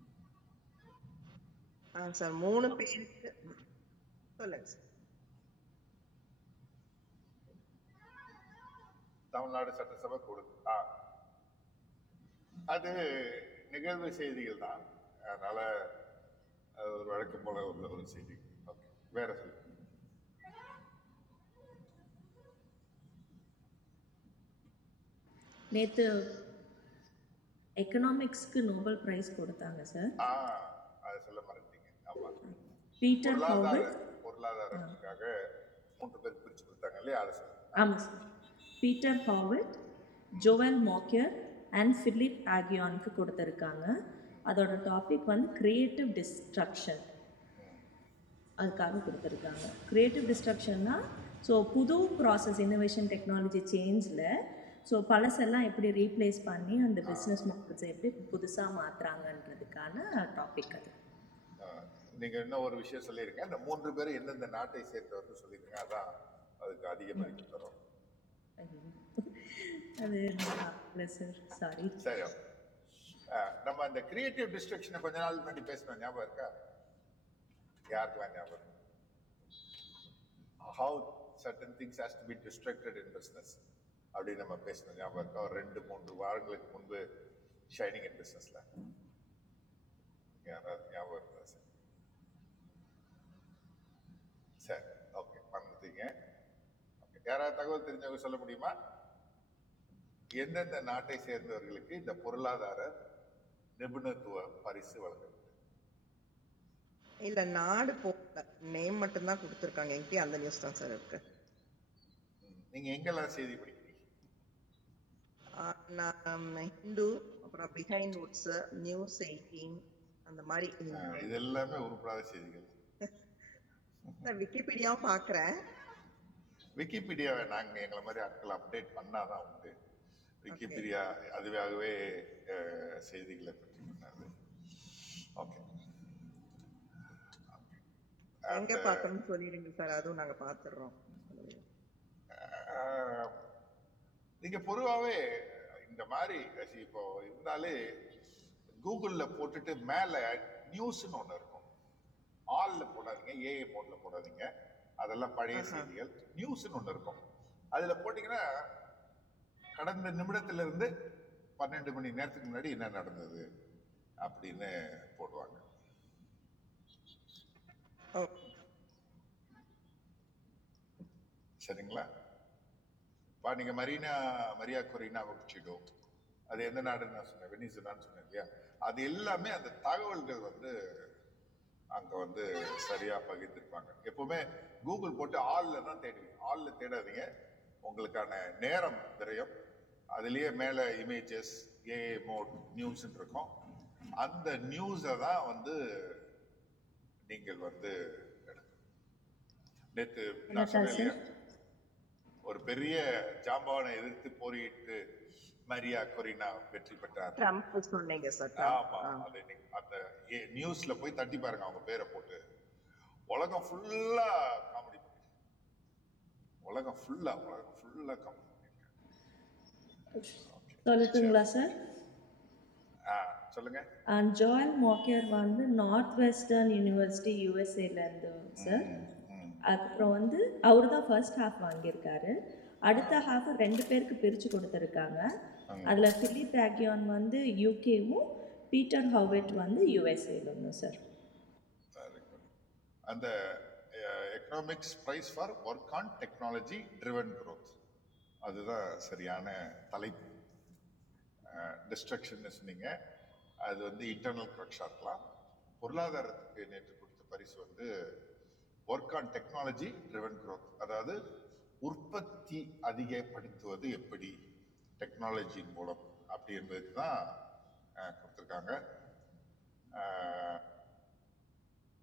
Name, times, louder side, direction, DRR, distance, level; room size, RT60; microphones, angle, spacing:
voice 1, 1.9-3.6 4.4-4.6 25.5-26.0 107.0-108.1 108.6-111.2 115.4-117.2 117.5-119.8 120.3-121.5 123.0-123.1 123.4-123.6 124.2-125.6 130.5-130.8 138.5-140.9 141.3-141.6 155.5-155.9 159.6-159.8 168.0-168.3 168.5-168.6 207.4-209.2, right 3 dB, 25° right, 10 dB, 0.8 m, -38 dB
voice 2, 8.0-8.9 9.3-9.7 10.0-10.9 12.5-13.5 13.7-14.8 15.2-15.9 16.8-18.4 18.6-18.7 19.1-19.4 20.4-20.8 30.2-31.4 32.1-32.3 33.1-33.9 34.4-34.8 35.0-35.5 36.0-36.3 36.8-37.3 37.7-37.8 38.6-39.1 40.3-40.5 47.6-47.8 57.0-57.4 61.6-66.1 66.6-67.3 67.6-67.7 70.0-70.7 72.0-72.3 73.0-76.5 77.8-78.6 79.5-80.1 80.6-81.0 81.4-82.4 82.6-83.0 84.1-87.1 87.7-88.1 88.7-88.9 90.5-91.4 94.6-94.8 95.1-95.2 95.5-96.1 97.2-98.8 100.3-102.9 103.8-105.1 112.7-113.7 120.9-122.6 124.0-124.3 125.7-126.0 126.8-129.7 130.4-133.5 133.8-134.3 134.6-135.8 136.1-136.2 136.9-137.1 138.4-139.1 142.3-143.3 144.4-148.0 148.8-150.4 150.7-151.4 152.5-153.8 154.1-154.5 155.0-156.1 156.3-157.0 157.7-158.7 159.7-161.0 161.6-163.5 164.2-165.5 167.3-167.4 171.6-172.1 173.4-175.8 176.5-178.0 178.3-178.5 178.8-181.1 181.9-183.8 184.2-184.5 184.8-186.1 186.4-187.3 187.8-189.5 190.1-193.7 194.0-196.2 197.3-198.2 199.9-201.1 202.4-204.1 204.4-205.1 205.7-206.6 207.2-207.3 208.6-209.4 209.7-212.4 213.3-214.8 216.6-218.2 221.2-221.3 223.0-223.8 224.9-225.4 228.6-229.5 232.9-233.1 235.7-235.9 239.2-239.5 242.0-242.2 243.1-243.6 243.9-246.1 246.4-247.5 248.4-250.1 251.4-253.0 253.6-255.2 255.8-256.8 257.6-258.1 258.9-261.2 261.8-262.2 262.5-264.4 265.0-265.9 266.3-267.3 268.0-268.1 268.5-268.8 269.9-270.6, equal, ahead, 3 dB, 1.4 m, -41 dB
voice 3, 25.7-26.4 27.8-30.1 32.1-32.5 33.0-33.8 34.7-34.9 37.7-38.1 38.8-39.7 40.3-41.3 41.7-44.0 44.4-47.0 48.6-51.1 51.4-60.8 67.1-67.3 68.6-68.9 69.3-71.9 200.5-201.1 220.1-220.5 220.9-221.7 224.1-228.9 229.4-232.4 232.8-235.4 235.8-238.3 238.7-241.0, left 2 dB, 50° left, 6 dB, 1.1 m, -32 dB
sound 1, 43.1-43.7 44.0-53.2, right 2 dB, 75° right, 3.4 m, -54 dB
sound 2, 231.7-231.9 233.6-233.9 234.5-234.6 235.7-235.8 236.0-236.4, left 7 dB, 90° left, 3.9 m, -46 dB
26.5 x 18.0 x 8.5 m, 1.4 s
head